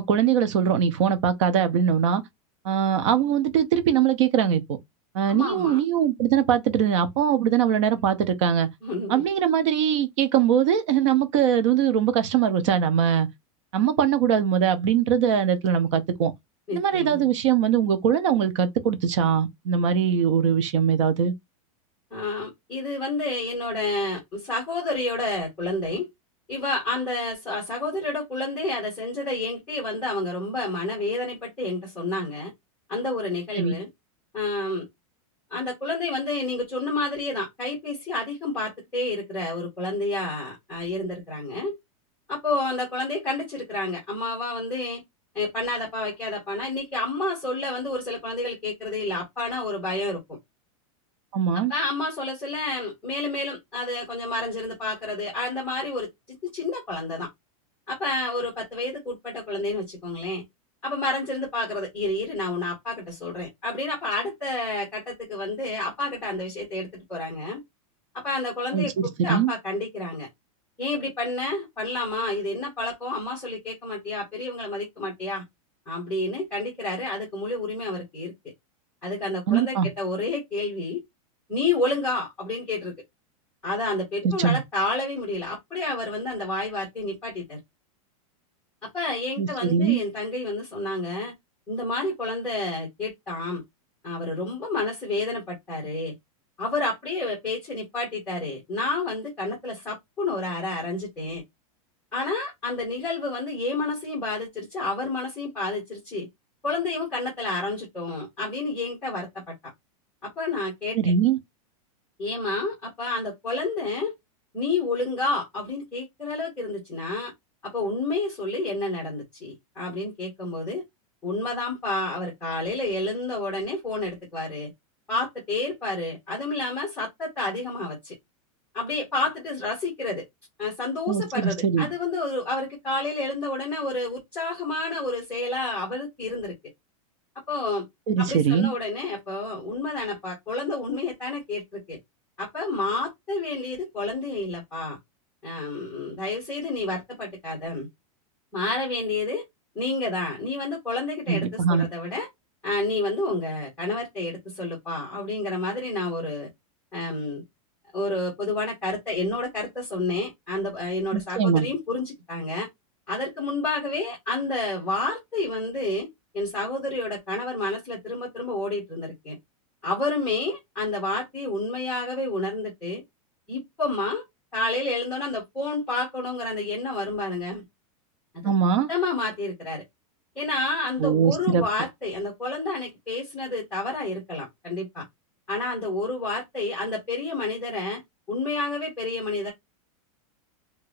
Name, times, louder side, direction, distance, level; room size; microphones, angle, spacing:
voice 1, 0.0-2.2 2.6-4.6 5.1-8.7 9.1-13.3 13.7-16.3 16.7-21.3 33.5-33.7 51.3-51.7 68.7-69.5 79.5-79.9 84.2-84.6 89.4-90.0 110.9-111.4 131.1-131.9 138.1-138.7 151.3-151.9 161.1-161.7 178.4-178.9 181.0-181.6, right 8 dB, 55° right, 0.8 m, -22 dB
voice 2, 5.3-5.8 8.8-9.2 16.7-17.3 22.1-26.1 26.5-32.5 32.9-33.9 34.3-34.9 35.5-41.7 42.3-45.0 45.3-50.4 51.7-57.3 57.9-60.4 60.8-67.6 68.1-70.3 70.8-75.4 75.9-78.3 79.0-81.0 81.5-82.9 83.6-87.6 88.8-91.3 91.7-93.6 94.0-96.1 96.6-101.4 102.1-106.3 106.6-109.5 110.2-111.1 112.2-114.1 114.5-117.3 117.6-120.8 121.2-124.7 125.1-128.1 128.7-130.2 130.6-136.5 137.5-137.8 138.2-142.0 142.4-145.0 145.4-147.9 148.5-149.4 149.8-152.3 152.6-156.5 156.9-157.4 157.9-162.7 163.1-166.1 166.3-169.4 169.8-173.0 173.5-174.2 174.5-177.6 178.4-178.5 178.9-179.8 180.4-185.0 185.5-188.0 188.3-189.5, left 2 dB, 5° left, 2.0 m, -29 dB
4.7 x 2.6 x 2.5 m
supercardioid pair, 170°, 19 cm